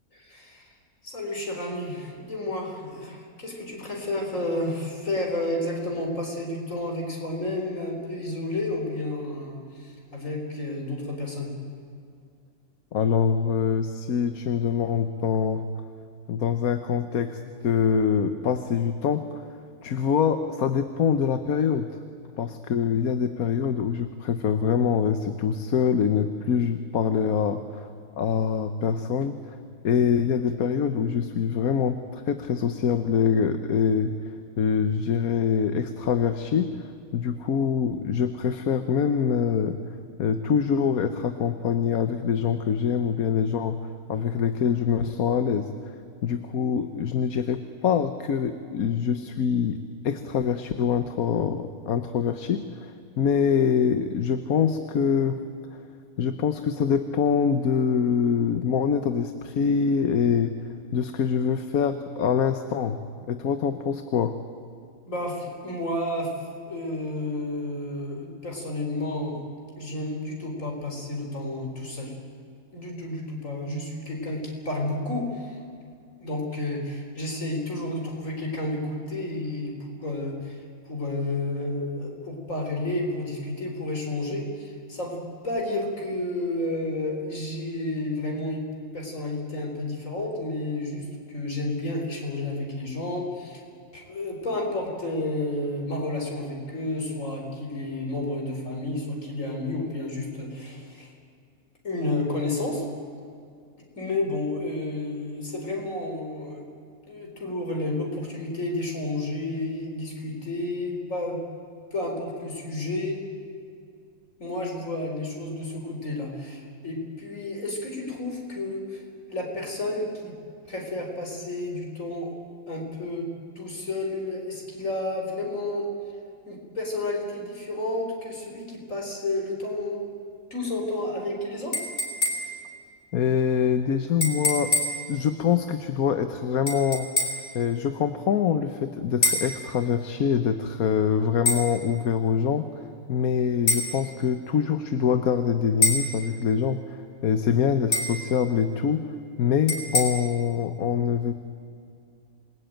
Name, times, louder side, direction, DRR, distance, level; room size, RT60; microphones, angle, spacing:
voice 1, 0.1-0.7 1.0-11.5 65.0-66.3 66.6-69.4 69.8-72.1 72.7-75.6 76.2-79.7 80.0-88.6 88.9-93.6 93.9-101.1 101.8-102.8 103.9-106.6 107.1-111.4 111.9-113.2 114.4-120.3 120.7-122.3 122.7-123.3 123.6-125.9 126.5-130.1 130.5-131.8, left 2 dB, 65° left, 1 dB, 4.7 m, -31 dB
voice 2, 12.9-15.6 16.3-19.4 19.8-21.9 22.4-27.9 28.2-29.4 29.8-34.1 34.6-36.8 37.1-39.8 40.2-43.8 44.1-45.9 46.2-49.8 50.0-52.9 53.2-55.4 56.2-60.5 60.9-63.0 63.3-64.3 133.1-134.7 135.1-137.1 137.5-142.7 143.1-149.0 149.4-151.3, left 7 dB, 85° left, 9 dB, 1.4 m, -24 dB
sound 1, 131.7-132.7 134.2-135.0 136.7-137.5 139.2-139.6 141.5-141.7 143.7-143.9 145.8-146.1 147.9-148.2 149.7-150.0, left 2 dB, 40° left, 4.4 m, -25 dB
27.5 x 20.0 x 9.1 m, 2.4 s
omnidirectional pair, 1.5 m